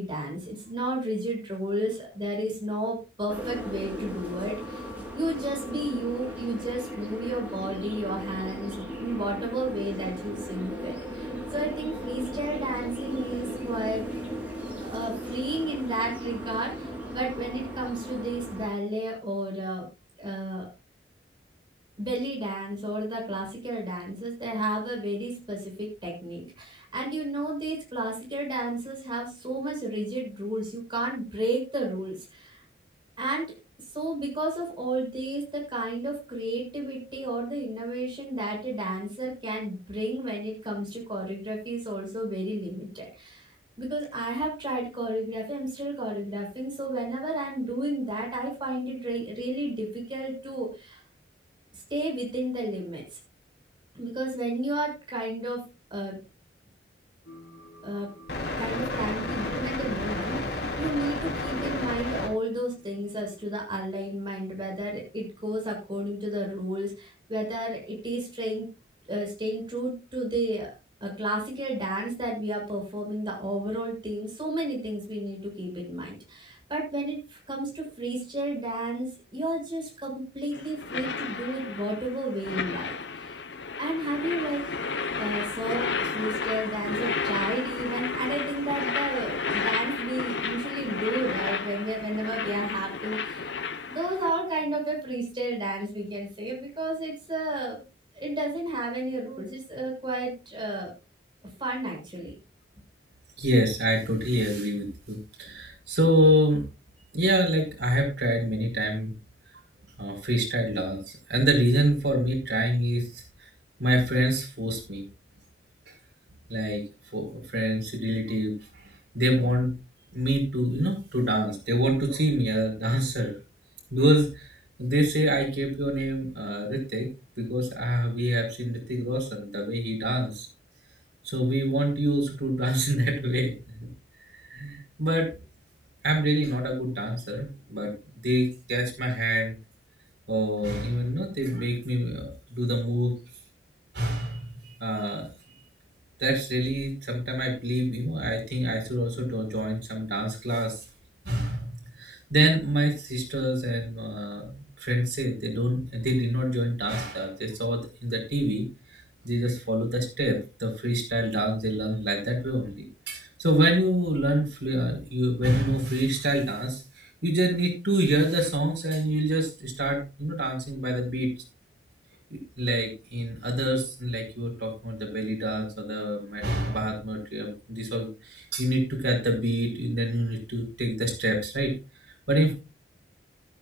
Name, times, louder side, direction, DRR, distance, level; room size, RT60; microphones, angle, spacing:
voice 1, 0.0-14.2 14.8-19.9 20.2-20.7 22.0-32.6 33.2-33.5 33.9-43.5 43.8-51.0 51.9-53.0 53.9-55.7 55.9-56.2 57.8-58.1 58.6-68.7 69.1-70.7 71.0-83.4 83.8-84.7 85.1-93.5 93.8-97.8 98.1-100.9 101.6-102.3, right 1 dB, 25° right, 0 dB, 7.0 m, -32 dB
sound 1, 3.3-18.7, equal, 10° right, 3.8 m, -37 dB
sound 2, 57.3-62.3, left 2 dB, 65° left, 3.6 m, -32 dB
sound 3, 80.5-94.3, left 5 dB, 90° left, 1.1 m, -32 dB
voice 2, 103.4-106.6 107.1-109.1 110.0-111.0 111.3-113.2 113.8-115.0 116.5-116.8 117.1-118.5 119.1-119.7 120.1-123.3 123.9-124.5 124.8-127.1 127.4-130.5 131.2-133.5 133.8-133.9 134.5-135.3 136.0-137.9 138.2-139.5 140.3-143.1 143.9-145.3 146.2-150.8 151.3-158.6 158.9-171.3 172.3-181.7 182.3-182.5, right 1 dB, 85° right, 2 dB, 5.4 m, -26 dB
15.0 x 13.5 x 2.5 m, 0.28 s
head